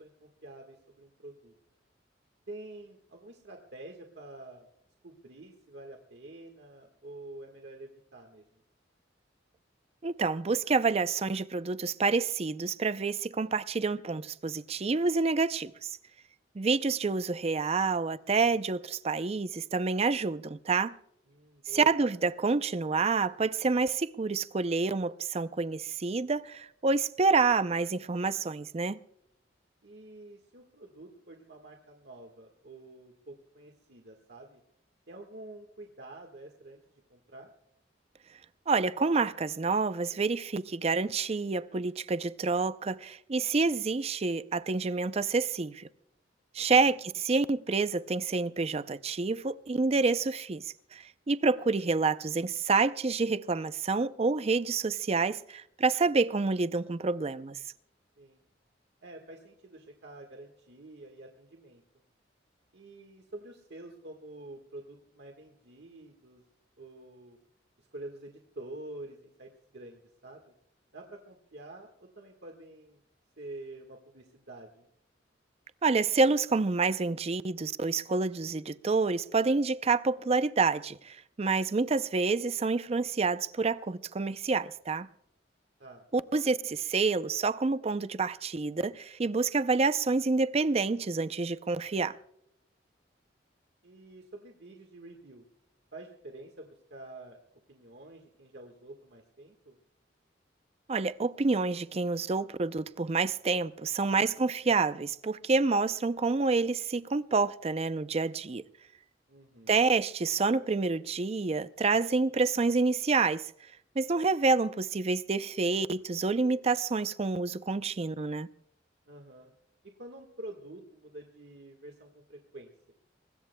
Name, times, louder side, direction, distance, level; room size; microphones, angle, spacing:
voice 1, 0.0-1.5 2.5-4.7 5.0-8.4 21.3-22.0 29.8-34.6 35.1-37.5 46.6-46.9 58.2-58.4 59.0-61.8 62.7-66.4 66.8-67.4 67.8-70.5 70.9-73.0 73.4-74.9 85.8-86.1 93.8-95.4 95.9-97.4 97.7-99.8 109.3-109.8 119.1-119.5 120.0-122.9, right 2 dB, 65° right, 1.5 m, -48 dB
voice 2, 10.0-15.9 16.6-21.0 21.7-29.0 38.7-45.9 46.5-57.6 75.8-85.1 86.1-92.2 100.9-108.6 109.7-113.5 114.0-118.5, right 4 dB, 35° right, 0.5 m, -28 dB
24.0 x 21.0 x 2.2 m
head